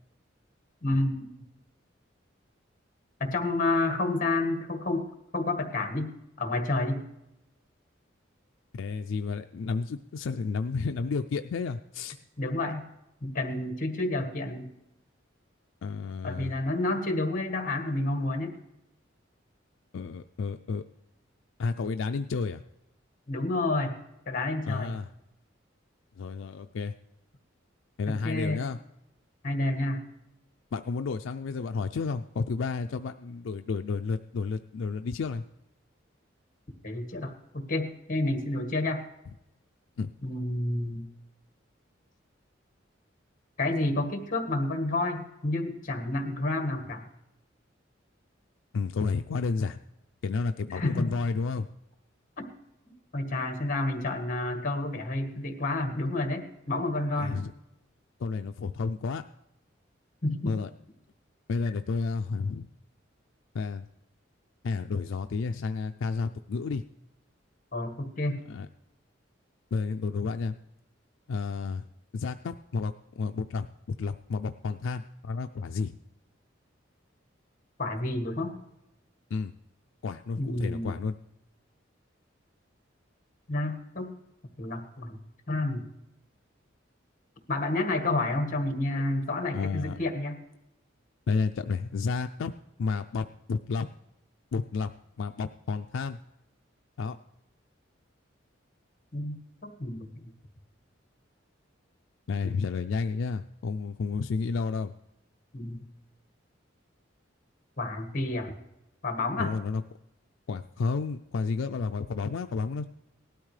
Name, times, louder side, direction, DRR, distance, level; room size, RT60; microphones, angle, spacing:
voice 1, 0.8-1.3 3.2-5.1 5.3-6.1 6.4-7.0 12.4-12.8 13.2-14.7 16.2-18.6 23.3-24.0 24.3-25.0 28.1-28.6 29.4-30.0 36.8-39.0 40.2-41.0 43.6-47.1 50.7-51.1 52.4-52.5 53.1-57.4 60.2-60.5 67.7-68.4 77.8-78.5 80.4-81.0 83.5-84.1 84.6-85.2 85.5-85.9 87.5-90.4 99.1-100.3 105.5-105.8 107.8-108.5 109.0-109.5, left 2 dB, 45° left, 6 dB, 1.6 m, -30 dB
voice 2, 8.7-12.2 15.8-16.5 19.9-20.8 21.6-22.6 24.7-25.1 26.2-26.9 28.0-28.8 30.7-35.4 40.0-40.1 48.7-49.8 50.2-51.7 57.2-57.5 58.2-59.2 60.5-60.7 61.5-62.7 63.5-63.9 64.6-66.8 68.5-68.7 69.7-70.6 71.3-71.8 72.1-73.7 74.0-75.9 79.3-79.5 80.0-81.2 89.5-90.0 91.3-92.5 92.8-93.9 94.5-96.2 97.0-97.2 102.3-104.9 109.4-109.8 110.5-112.9, left 4 dB, 80° left, 8 dB, 0.4 m, -31 dB
18.5 x 12.5 x 3.3 m, 0.87 s
head